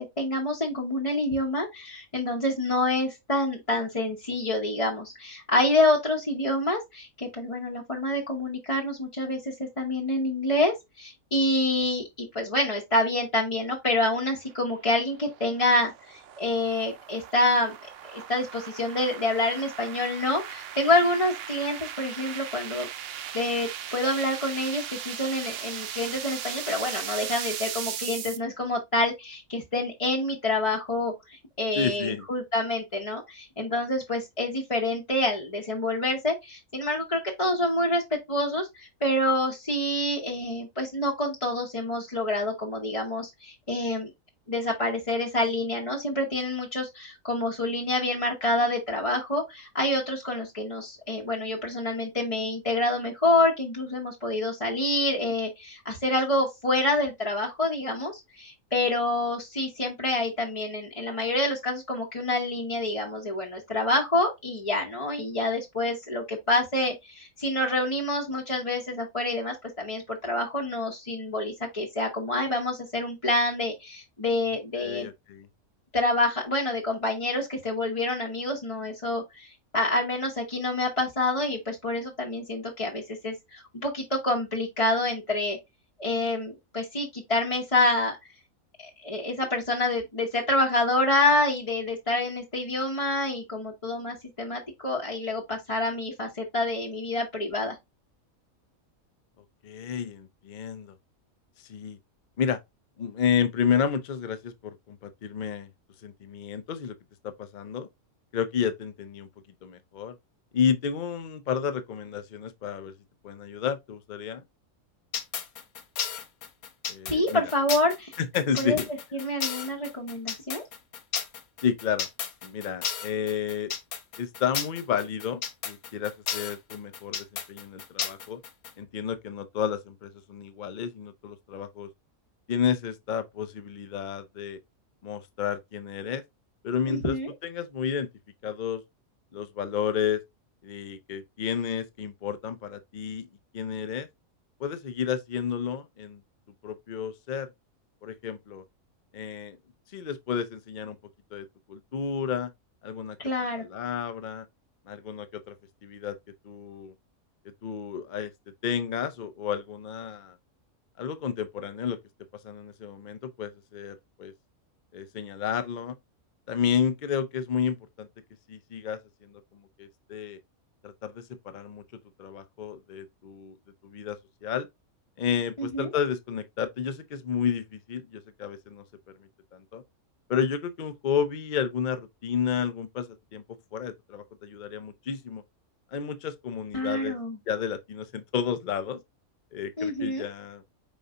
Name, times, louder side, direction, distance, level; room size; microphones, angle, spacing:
voice 1, 0.0-17.8 18.1-22.9 23.3-38.0 38.3-44.1 44.5-75.1 75.9-79.5 79.7-85.6 86.0-88.2 89.0-97.8 117.1-118.1 118.6-118.8 119.2-120.6 136.9-137.3 153.2-153.7 175.6-175.9 186.7-187.4 189.8-190.3, left 2 dB, 25° left, 0.9 m, -27 dB
sound 1, 14.4-28.4, right 10 dB, 70° right, 0.5 m, -38 dB
voice 2, 31.7-32.3 74.8-75.5 99.6-101.0 101.7-102.0 102.4-102.6 103.0-105.7 106.0-107.0 107.2-107.9 108.3-109.3 109.6-110.1 110.5-112.9 113.2-114.4 116.9-117.4 118.2-118.9 121.6-122.1 122.4-123.7 124.2-128.4 128.8-131.9 132.5-134.6 135.0-136.2 136.6-137.2 137.4-138.1 138.4-138.8 139.3-140.2 140.6-143.3 143.5-144.1 144.6-146.2 146.6-147.5 148.0-148.6 149.1-149.6 149.9-151.0 151.3-152.5 152.8-153.2 153.6-154.5 154.9-155.5 155.8-156.2 156.4-156.9 157.6-158.3 158.6-160.3 161.0-162.0 162.4-164.3 164.9-166.0 166.5-168.1 168.5-169.4 169.8-170.4 170.8-171.8 172.2-173.5 173.8-174.7 175.2-178.8 179.5-179.8 180.3-183.4 183.7-185.4 185.9-187.2 187.5-189.0 189.5-190.6, left 7 dB, 55° left, 0.5 m, -31 dB
sound 2, 115.1-128.7, left 8 dB, 80° left, 1.2 m, -33 dB
5.3 x 4.1 x 2.4 m
omnidirectional pair, 1.5 m